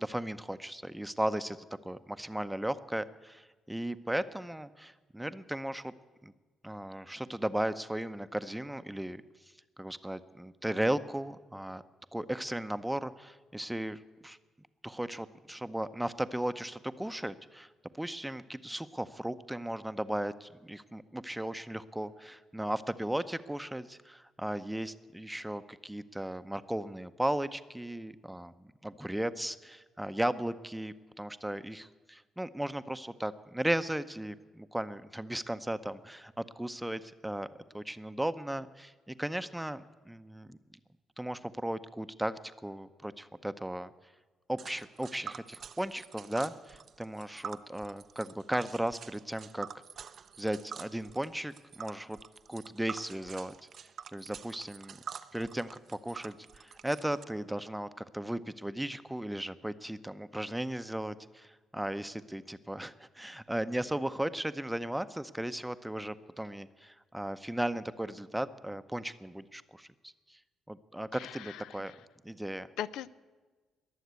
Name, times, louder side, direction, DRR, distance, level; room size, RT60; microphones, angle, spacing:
voice 1, 0.0-5.9 6.2-6.3 6.6-9.2 9.8-11.8 12.1-14.4 14.8-17.7 18.0-37.5 37.7-40.6 41.2-43.9 44.5-49.7 50.0-50.1 50.4-52.2 52.5-53.5 54.1-55.0 55.3-70.4 70.7-71.9 72.2-72.7, right 1 dB, 5° right, 12 dB, 0.6 m, -36 dB
Tick, 44.6-57.2, right 7 dB, 55° right, 0.5 m, -47 dB
voice 2, 71.1-72.0 72.8-73.1, left 11 dB, 90° left, 15 dB, 0.4 m, -40 dB
21.0 x 7.3 x 8.1 m, 1.3 s
cardioid pair, 90°, 0 cm